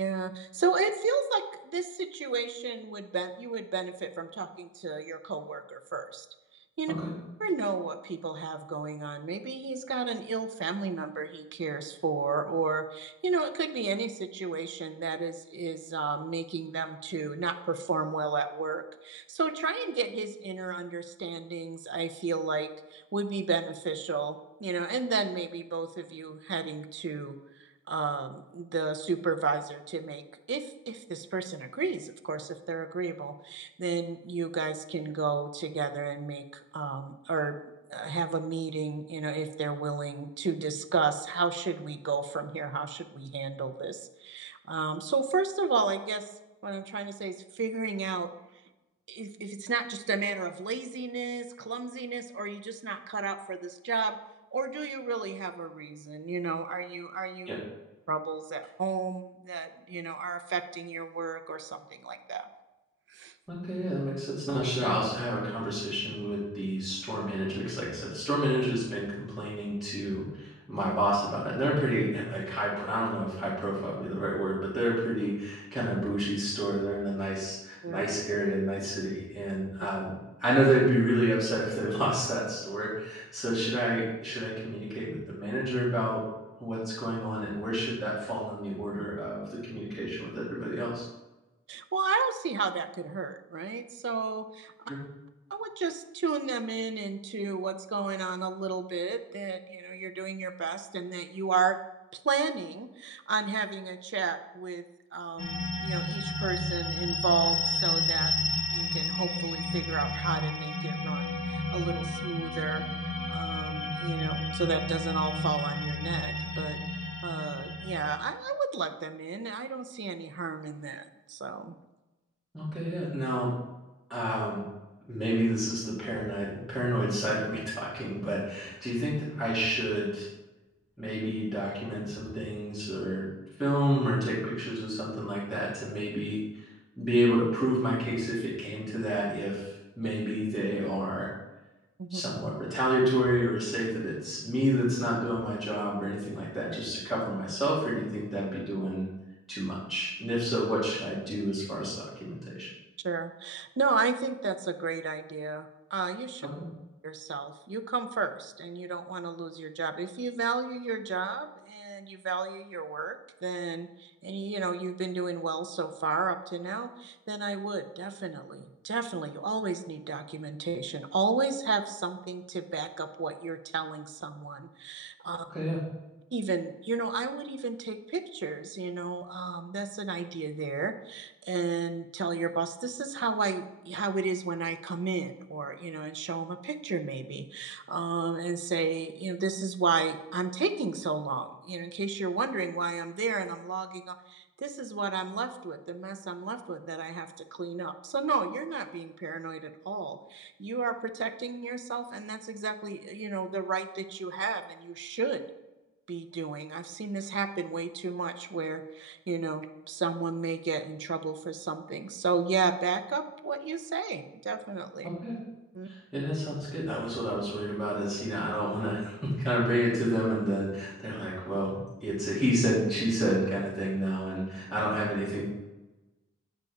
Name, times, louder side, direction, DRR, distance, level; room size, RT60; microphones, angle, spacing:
voice 1, 0.0-6.3 6.8-6.9 7.4-30.2 30.5-37.6 37.9-46.2 46.6-48.3 49.1-54.2 54.5-57.5 58.1-62.5 63.1-63.3 77.8-78.0 91.7-94.7 95.5-101.8 102.1-104.8 105.1-108.3 108.7-112.8 113.3-116.8 117.2-121.7 142.0-142.2 153.0-156.5 157.0-175.5 176.3-197.3 197.6-205.4 206.1-215.1 215.7-215.9, right 5 dB, 55° right, 10 dB, 0.5 m, -32 dB
voice 2, 63.5-80.1 80.4-86.2 86.6-91.0 94.9-95.0 122.5-123.5 124.1-124.6 125.1-130.3 131.0-133.3 133.6-136.7 137.0-141.3 142.1-149.0 149.5-152.7 156.6-156.7 175.5-175.8 215.2-215.3 215.9-225.4, right 1 dB, ahead, -11 dB, 2.5 m, -30 dB
sound 1, 105.4-118.2, left 2 dB, 40° left, 1.3 m, -32 dB
9.1 x 5.2 x 3.5 m, 1.0 s
head